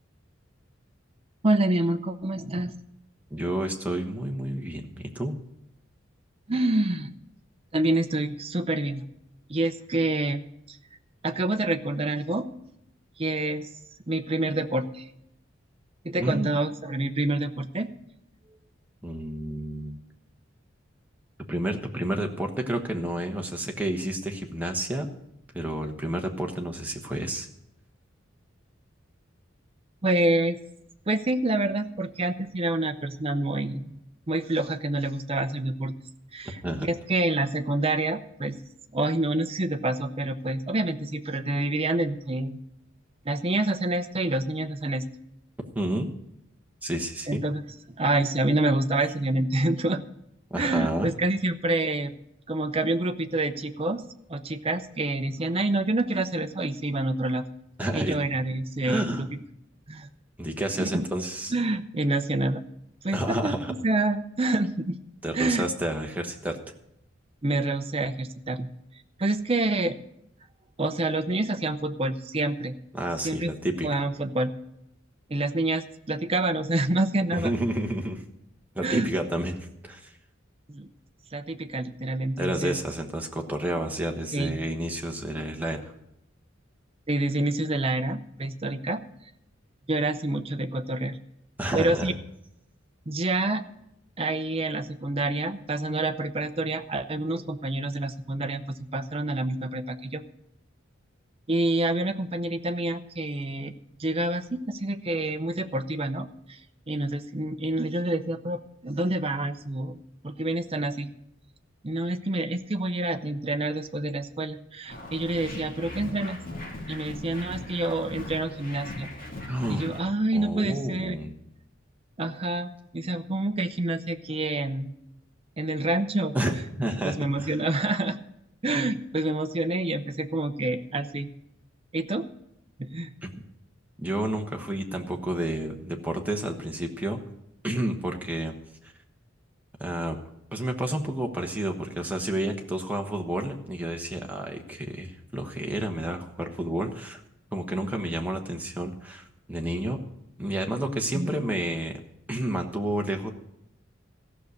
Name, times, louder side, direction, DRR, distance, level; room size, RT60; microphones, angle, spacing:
voice 1, 1.4-2.7 6.5-7.1 7.7-9.0 9.5-10.4 10.7-10.8 11.2-12.5 13.2-13.7 14.1-15.1 16.0-17.9 30.0-30.6 31.1-34.0 34.3-35.9 36.3-38.6 38.9-42.6 43.2-45.0 47.3-47.6 47.9-50.0 50.6-52.1 52.5-54.0 54.3-57.4 57.9-59.3 59.9-60.1 60.8-61.0 61.5-62.6 63.0-65.0 65.3-65.6 67.4-68.7 69.2-70.0 70.8-72.8 73.2-73.5 73.8-74.5 75.3-77.5 78.8-79.1 80.7-80.9 81.3-82.8 84.3-84.6 87.1-89.0 89.9-91.2 91.7-92.1 93.1-93.6 94.2-100.2 101.5-103.7 104.0-106.6 106.9-111.1 111.8-116.4 116.9-119.1 119.7-121.2 122.2-124.9 125.6-126.4 127.0-128.2 128.6-131.3 131.9-132.3 132.8-133.1 151.1-151.3, right 2 dB, 30° right, 8 dB, 0.7 m, -27 dB
voice 2, 3.3-5.3 16.2-16.5 19.0-20.0 21.5-25.1 25.5-27.5 36.6-36.9 45.7-46.1 46.8-47.4 50.5-51.1 57.8-58.1 58.8-59.2 60.4-61.5 63.1-63.7 65.2-66.6 72.9-73.9 77.3-78.2 78.7-80.1 82.4-85.9 91.6-92.1 119.5-119.9 120.3-121.4 126.3-127.6 133.2-133.3 134.0-137.2 137.6-138.6 139.8-140.2 140.5-147.2 147.5-150.0 150.4-152.0 152.3-153.3, right 1 dB, 10° right, 2 dB, 1.2 m, -30 dB
sound 1, 114.9-120.0, left 1 dB, 45° left, 2.9 m, -39 dB
15.0 x 6.5 x 8.4 m, 0.80 s
head